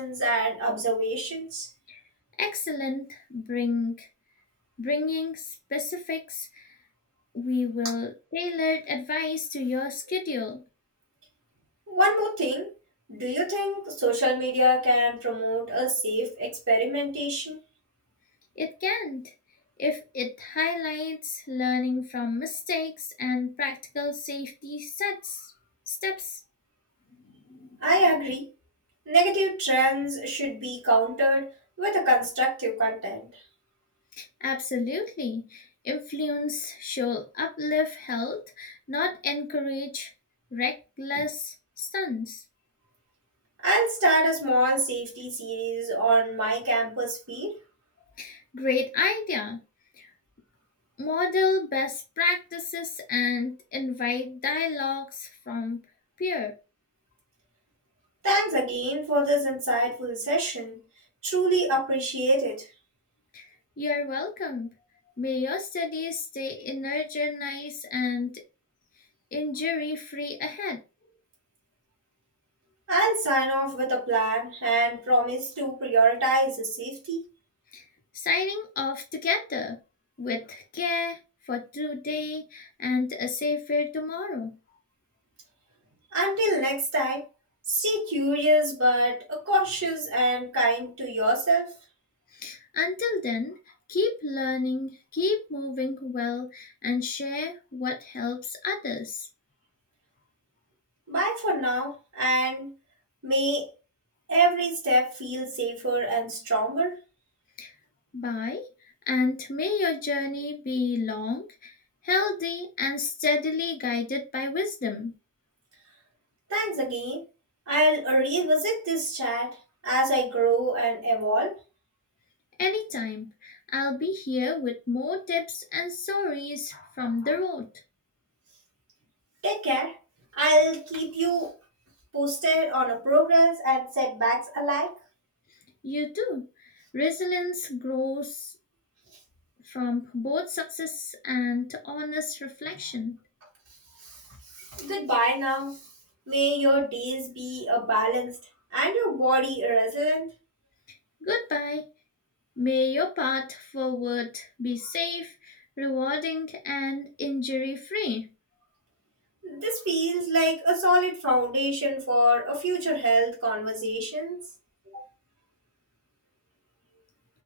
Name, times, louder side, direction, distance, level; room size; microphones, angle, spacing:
voice 1, 0.0-1.7 11.9-12.7 13.1-17.6 27.8-28.5 29.1-31.5 31.8-33.3 43.6-47.5 58.2-60.8 61.2-62.6 72.9-77.2 86.1-87.2 87.7-91.7 101.1-102.7 103.2-103.7 104.3-107.0 116.5-117.2 117.7-119.6 119.8-121.5 129.4-129.9 130.4-131.5 132.1-135.0 144.6-145.8 146.3-148.3 148.7-150.3 159.4-164.4 164.9-165.0, right 1 dB, 60° right, 1.3 m, -25 dB
voice 2, 2.4-4.1 4.8-6.7 7.3-10.6 18.6-19.3 19.8-25.5 25.9-26.4 27.2-27.8 34.2-40.1 40.5-42.4 48.2-49.6 50.0-50.1 51.0-55.8 56.2-56.5 63.3-63.5 63.8-64.7 65.2-68.4 69.3-70.8 77.7-77.8 78.1-79.8 80.2-81.2 81.4-84.5 92.3-93.6 93.9-99.3 107.6-107.7 108.1-108.7 109.1-111.7 112.0-115.1 122.6-127.7 135.8-136.4 136.9-138.5 139.6-143.2 151.2-151.8 152.6-158.3, left 4 dB, 40° left, 0.5 m, -30 dB
3.6 x 2.4 x 2.9 m
head